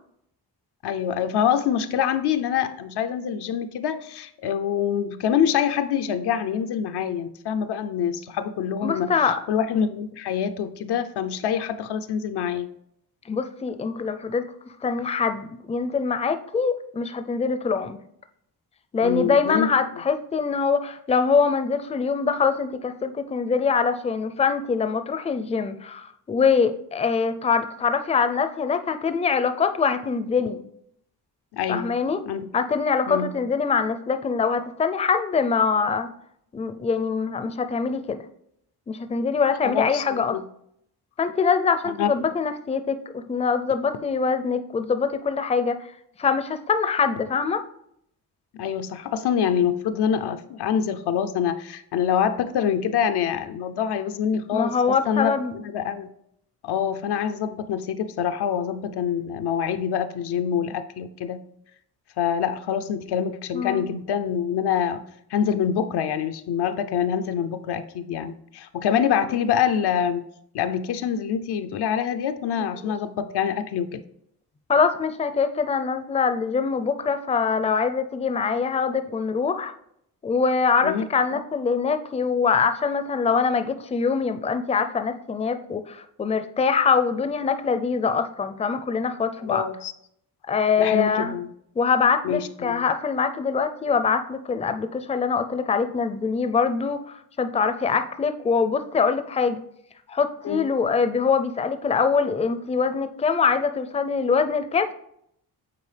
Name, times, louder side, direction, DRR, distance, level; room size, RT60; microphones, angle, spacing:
voice 1, 0.8-9.1 9.5-12.7 19.0-19.7 31.5-32.0 32.3-32.5 33.1-33.3 39.6-40.4 41.8-42.1 48.5-54.7 55.1-56.1 56.6-61.4 62.2-65.0 65.3-70.2 70.5-74.0 80.8-81.4 89.4-89.9 90.8-91.5 92.2-92.8 100.4-100.7, left 8 dB, 80° left, 9 dB, 0.6 m, -25 dB
voice 2, 8.8-9.3 13.3-14.4 14.8-18.0 18.9-30.6 31.7-32.2 32.5-36.1 36.5-38.2 38.9-40.4 41.2-45.8 46.2-47.6 54.5-55.5 63.5-63.8 74.7-79.7 80.2-89.6 90.5-91.4 91.8-99.6 100.1-104.9, left 5 dB, 15° left, 9 dB, 0.4 m, -23 dB
8.4 x 3.9 x 3.3 m, 0.74 s
cardioid pair, 75°, 39 cm